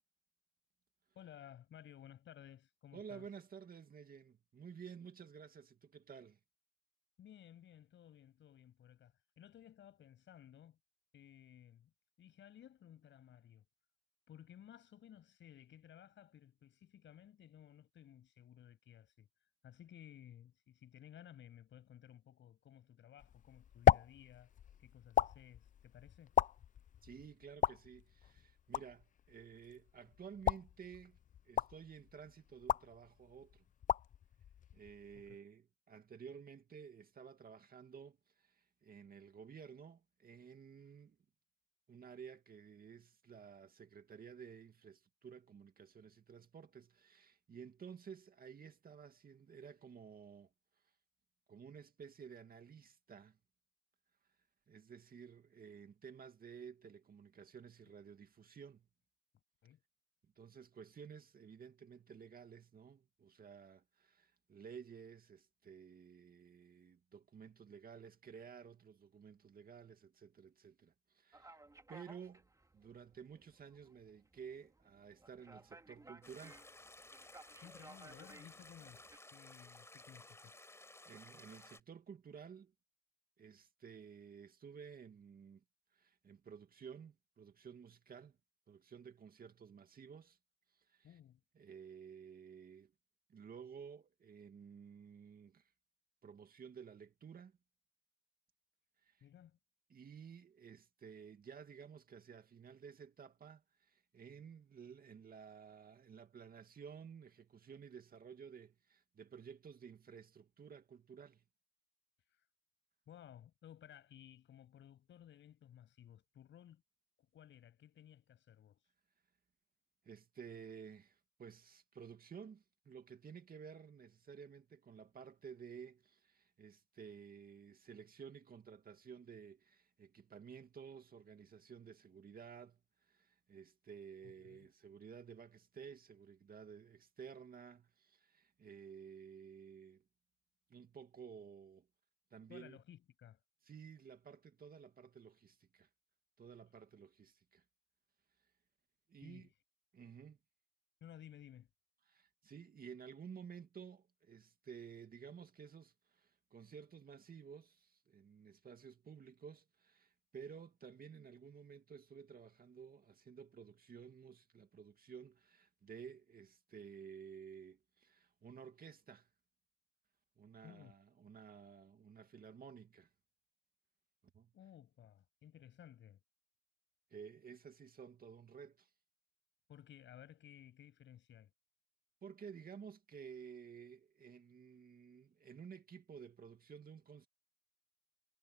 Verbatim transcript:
Hola Mario, buenas tardes, ¿cómo Hola, estás? buenas tardes, Neyen. Muy bien, muchas gracias. ¿Y tú qué tal? Bien, bien, todo bien, todo bien por acá. El otro día estaba pensando, eh, y dije, ah, le voy a preguntar a Mario, porque más o menos sé de qué trabaja, pero específicamente no, no estoy muy seguro de qué hace. Así que si, si tenés ganas me, me podés contar un poco cómo es tu trabajo, cómo es tu día a día, qué cosas haces, ¿te parece? Sí, claro que sí. Mira, eh, actualmente estoy en tránsito de un trabajo a otro. Ok. Eh, anteriormente estaba trabajando en el gobierno en un área que es la Secretaría de Infraestructura, Comunicaciones y Transportes. Y entonces ahí estaba haciendo, era como, como una especie de analista, es decir, eh, en temas de telecomunicaciones y radiodifusión. Ok. Entonces, cuestiones evidentemente legales, ¿no? O sea, leyes, este, documentos legales, crear otros documentos legales, etcétera, etcétera. Pero durante muchos años me dediqué a estar en el sector cultural. Qué tremendo, a ver, ¿y eso cómo es? ¿Qué, qué consiste? En, en el sector cultural, este, estuve en, en producción, producción musical, producción de conciertos masivos. Uh, Eh, luego en promoción de la lectura mira. y este, ya digamos que hacia final de esa etapa en, l- en la, en la planeación, ejecución y desarrollo de, de proyectos de infraestructura cultural. Wow, oh, pará, y como productor de eventos masivos, ¿tu rol cu- cuál era? ¿Qué tenías que hacer vos? Este, pues producción, lo que tiene que ver necesariamente con la parte de este, selección y contratación de equipamientos, organización de seguridad, Ok. este, seguridad de backstage, seguridad externa, eh, un poco Toda la también, logística. sí, la parte, toda la parte logística, toda la parte logística. Y, Y ujú, no, no, dime, dime. sí, y en algún momento, este, digamos que esos conciertos masivos en espacios públicos, pero también en algún momento estuve trabajando haciendo producción, mus- la producción de este, una orquesta, Uh, una, una, una filarmónica, ¿no? upa, qué interesante. Que esas sí son todo un reto, Porque, a ver qué, qué diferencia hay. porque digamos que en, en un equipo de producción de un concierto,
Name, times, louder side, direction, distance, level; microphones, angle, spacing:
voice 1, 1.1-3.3 7.2-10.8 11.1-11.9 12.2-13.7 14.3-19.3 19.6-24.5 24.8-26.4 35.1-35.4 59.6-59.8 77.6-80.6 91.0-91.4 99.2-99.6 112.3-112.4 113.1-116.8 117.2-118.9 134.2-134.7 142.5-143.4 149.2-149.5 151.0-151.7 170.6-170.9 174.5-176.2 179.7-181.5, left 10 dB, 70° left, 7.5 m, -58 dB
voice 2, 2.9-6.4 27.0-31.2 31.5-33.6 34.7-41.2 41.9-50.5 51.5-53.4 54.7-58.9 60.4-71.6 71.9-72.5 72.7-76.6 81.1-82.7 83.4-85.6 85.9-88.4 88.7-90.4 90.7-91.2 91.6-92.9 93.3-95.7 96.2-97.6 99.0-99.2 99.9-111.4 120.0-140.0 140.7-141.9 142.3-142.8 143.6-145.9 146.4-147.6 149.1-149.5 149.9-150.4 152.1-169.3 170.4-173.1 174.3-174.5 177.1-178.9 182.2-187.3, right 7 dB, 50° right, 2.1 m, -54 dB
sound 1, 23.2-35.4, left 9 dB, 40° left, 0.4 m, -37 dB
sound 2, 71.3-79.2, right 2 dB, 15° right, 2.7 m, -60 dB
sound 3, 76.2-81.8, left 2 dB, 15° left, 3.9 m, -57 dB
cardioid pair, 90°, 20 cm